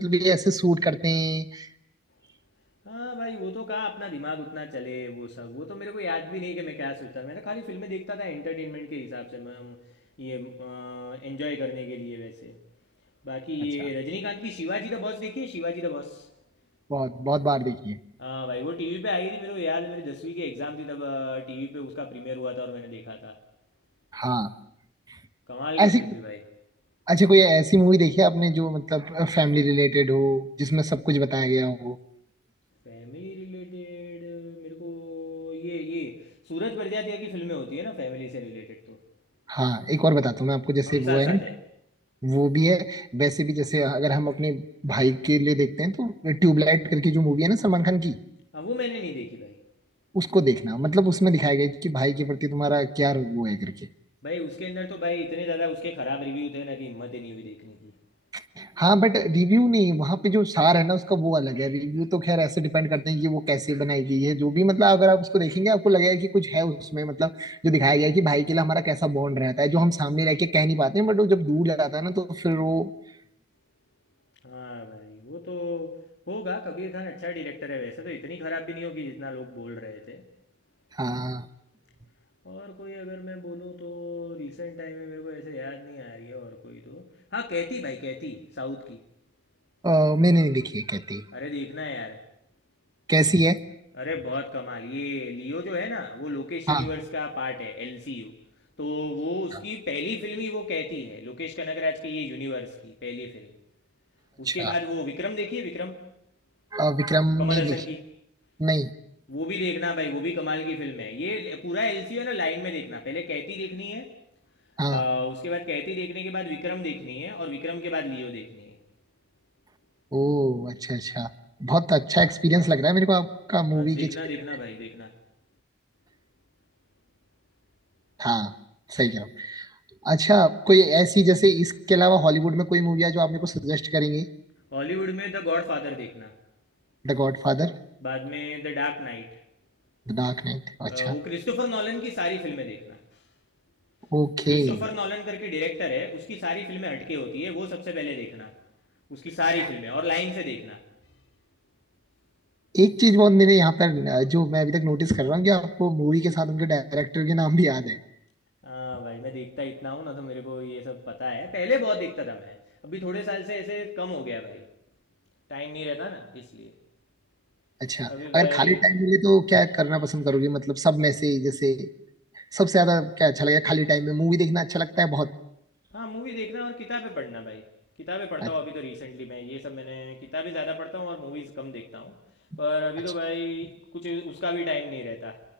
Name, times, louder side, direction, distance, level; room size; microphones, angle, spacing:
voice 1, 0.0-1.7 16.9-18.0 24.1-24.5 25.8-26.0 27.1-32.0 39.5-41.4 42.2-48.2 50.1-53.7 58.3-72.9 81.0-81.5 89.8-91.2 93.1-93.6 96.7-96.9 104.4-104.7 106.7-107.7 108.6-108.9 114.8-115.0 120.1-121.3 121.6-124.1 128.2-128.5 128.9-129.7 130.0-134.3 137.0-137.7 140.1-141.1 144.1-144.8 152.7-158.0 167.9-171.9 172.4-175.3 178.4-178.5, right 1 dB, 20° right, 1.3 m, -22 dB
voice 2, 2.9-9.8 10.2-12.6 13.2-16.3 18.2-23.4 25.5-26.4 32.9-39.0 40.9-41.6 48.5-49.5 54.2-57.9 74.4-76.0 76.3-80.2 82.4-87.0 87.3-89.0 91.3-92.2 94.0-98.3 98.8-103.5 104.4-106.1 107.4-108.1 109.3-114.1 114.8-118.8 123.7-125.1 134.7-136.3 138.0-139.4 140.8-143.0 144.5-148.5 149.1-150.8 158.6-162.6 162.8-164.6 165.5-166.7 168.1-168.8 175.9-177.6 178.0-182.1 182.6-185.4, left 2 dB, 55° left, 2.3 m, -32 dB
29.5 x 23.5 x 8.6 m
head